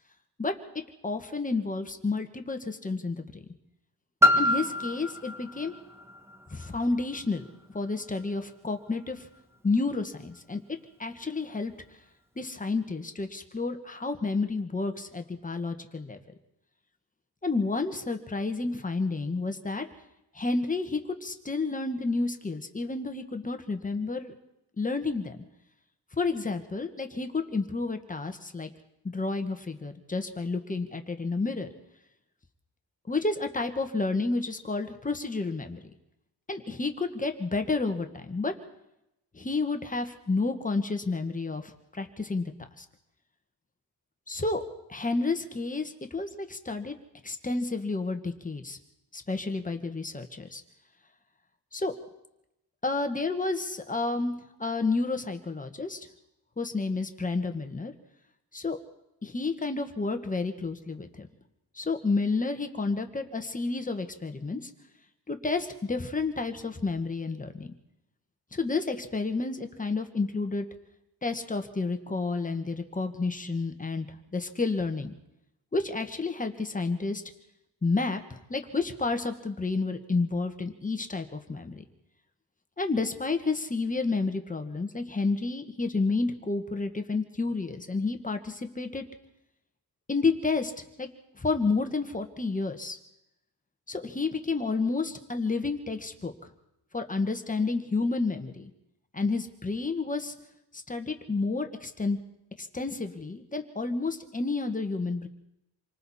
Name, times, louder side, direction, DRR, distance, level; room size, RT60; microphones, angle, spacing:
voice 1, 0.4-3.4 4.3-5.8 6.5-7.5 7.7-9.3 9.6-10.6 11.0-11.7 12.4-16.2 17.4-19.9 20.3-24.3 24.8-25.4 26.2-28.7 29.1-31.7 33.1-35.8 36.5-38.5 39.3-42.4 42.8-42.9 44.3-44.6 44.9-47.0 47.2-48.8 49.1-50.6 51.7-51.9 52.8-54.3 54.6-56.1 56.6-57.9 58.5-58.8 59.2-61.3 61.7-64.7 65.3-67.7 68.5-70.6 71.2-75.1 75.7-77.2 77.8-81.8 82.8-89.0 90.1-91.1 91.3-93.0 93.9-96.3 96.9-98.7 99.1-100.3 100.7-102.2 102.6-105.3, left 3 dB, 20° left, 6 dB, 1.4 m, -30 dB
Piano, 4.2-9.6 10.4-10.5, left 1 dB, 5° right, 1.3 m, -28 dB
28.0 x 24.0 x 4.3 m, 0.86 s
wide cardioid pair, 165°, 40 cm